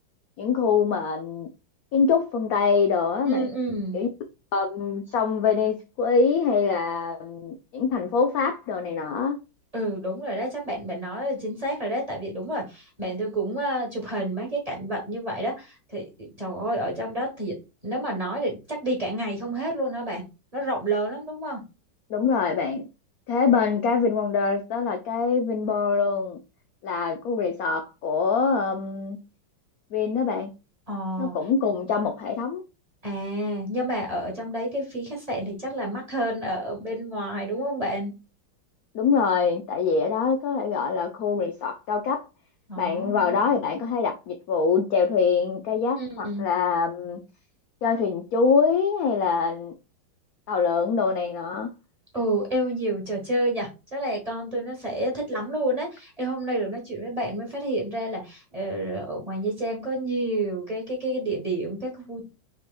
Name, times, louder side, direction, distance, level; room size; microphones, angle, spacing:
voice 1, 0.4-1.5 1.9-3.5 3.9-4.1 4.5-9.4 22.1-22.8 23.3-26.4 26.8-29.2 29.9-30.5 31.2-32.6 38.9-42.3 42.8-47.2 47.8-49.7 50.5-51.7, left 5 dB, 75° left, 0.8 m, -24 dB
voice 2, 3.2-4.0 9.7-17.5 17.8-20.3 20.5-21.6 30.9-31.4 33.0-38.1 42.7-43.4 46.0-46.5 52.1-62.2, right 1 dB, 25° right, 1.1 m, -29 dB
6.2 x 2.9 x 2.2 m
omnidirectional pair, 2.1 m